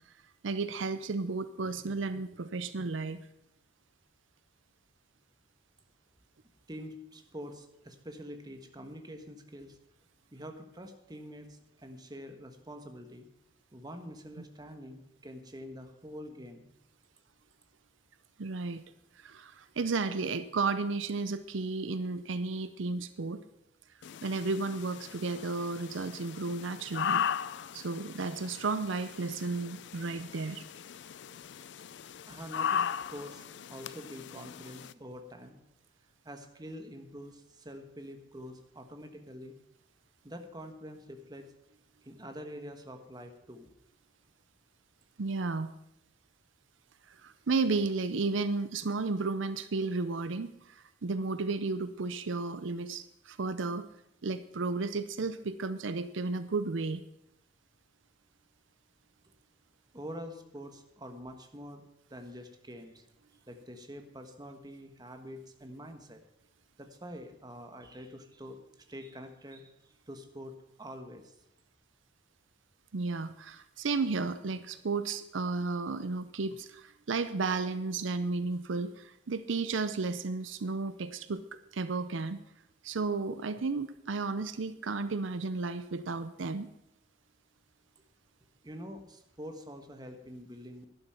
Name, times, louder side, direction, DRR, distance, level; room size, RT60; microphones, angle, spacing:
voice 1, 0.4-3.2 18.4-18.8 19.2-23.4 24.2-27.2 27.7-30.6 45.2-45.7 47.1-53.9 54.2-57.0 72.9-81.4 81.7-82.4 82.8-86.7, right 3 dB, 75° right, 12 dB, 0.6 m, -33 dB
voice 2, 6.7-9.8 10.3-13.3 13.7-16.7 32.3-35.6 36.2-39.6 40.2-41.5 42.0-43.7 59.2-59.3 59.9-61.8 62.1-63.0 63.5-66.2 66.8-68.6 68.9-69.7 70.1-71.3 88.6-90.9, equal, 20° right, 6 dB, 1.3 m, -46 dB
sound 1, 24.0-34.9, left 8 dB, 65° left, 0.4 m, -38 dB
11.5 x 11.0 x 5.8 m, 0.81 s
head